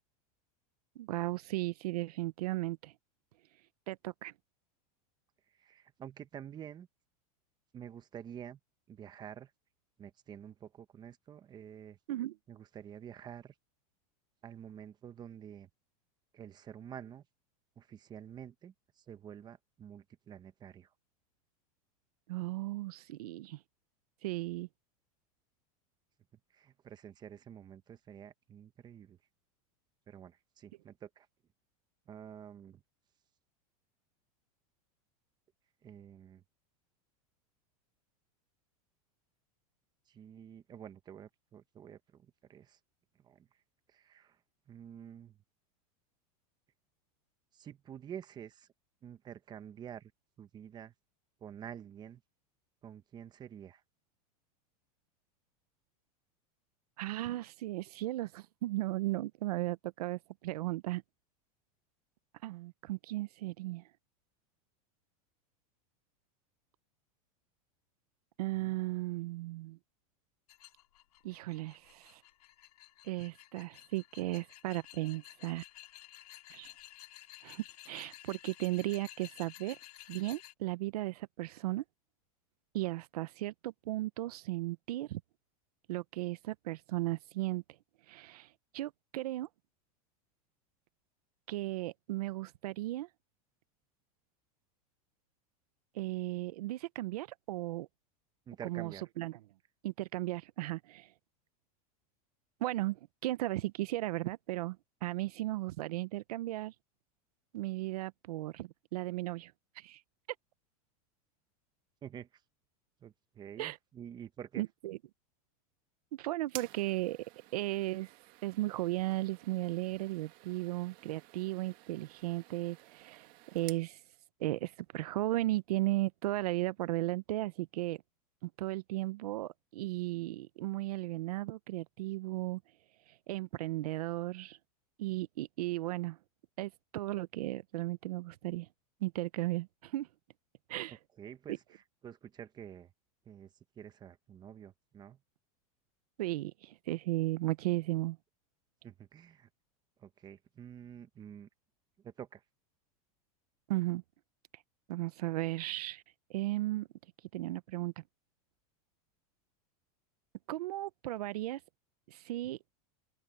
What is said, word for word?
Wow, sí, sí, definitivamente. Te toca. Aunque también me gustaría viajar, me extiendo un poco con esto, eh, Ujú. me gustaría viajar al momento donde el ser humano oficialmente se vuelva multiplanetario. Oh, sí, sí. Presenciar ese momento estaría increíble. Pero bueno, sí, me toca. Am, em, sí, eh, bueno, te voy a, te voy a preguntar esto. No, mm, si pudieses intercambiar tu vida con alguien, ¿con quién sería? Ah, sí, cielos. No, nunca me había tocado esa pregunta. Ah, ¿con quién sería? Mm, híjoles, esta sí que es para pensar, porque tendría que saber bien la vida de esa persona y hasta cierto punto sentir lo que esa persona siente. Yo creo que me gustaría, eh, ¿dice cambiar o, o como Intercambiar. su plan? Intercambiar, ajá. Bueno, quién sabe si quisiera, ¿verdad? Pero a mí sí me gustaría intercambiar mi vida por la de mi novio. Ok. ¿Y, y por qué? Sí. Bueno, porque es, es muy jovial, es muy alegre, divertido, creativo, inteligente, es eh, es súper joven y tiene toda la vida por delante, así que todo el tiempo y muy alivianado, creativo, emprendedor y, y, y bueno, es todo lo que realmente me gustaría intercambiar. Ok, Sí, pues puedo escuchar que, que si quieres a tu novio, ¿no? sí, sí, sí, muchísimo. Ok. mm, mm, te toca. Ujú. Vamos a ver. Em, aquí tenía una pregunta. ¿Cómo probarías si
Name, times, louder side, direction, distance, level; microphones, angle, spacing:
voice 1, 1.0-2.9 3.9-4.3 12.1-12.3 22.3-23.6 24.2-24.7 57.0-61.0 62.4-63.8 68.4-69.8 71.2-72.2 73.0-75.6 76.5-76.7 77.4-79.8 80.1-81.8 82.7-85.2 85.9-87.6 88.1-89.5 91.5-93.1 95.9-97.9 98.6-99.4 99.8-101.1 102.6-106.7 107.5-110.0 113.6-113.8 114.5-115.0 116.1-117.3 117.5-118.1 118.4-124.0 124.4-128.0 128.4-132.6 133.1-134.6 135.0-136.2 136.6-138.7 139.0-140.1 140.7-141.0 146.2-148.2 153.7-154.0 154.9-156.0 156.3-156.9 157.3-157.9 160.5-161.6 162.1-162.6, right 17 dB, 80° right, 0.7 m, -36 dB
voice 2, 5.5-6.9 7.7-8.6 8.9-9.5 10.0-12.0 12.5-13.5 14.4-15.7 16.3-17.2 17.8-20.9 26.5-29.2 30.1-31.3 32.1-32.8 35.8-36.4 40.1-42.8 43.2-43.5 43.9-44.4 44.7-45.4 47.5-48.7 49.0-50.1 50.4-50.9 51.4-52.2 52.8-53.8 68.6-68.7 98.5-99.0 112.0-112.4 113.0-114.6 141.2-142.9 143.3-145.2 148.8-149.5 150.0-151.5 152.0-152.4, right 9 dB, 20° right, 1.1 m, -49 dB
sound 1, 70.5-80.5, left 15 dB, 90° left, 4.4 m, -54 dB
sound 2, 116.5-123.9, right 21 dB, 45° right, 2.0 m, -53 dB
supercardioid pair, 145°, 19 cm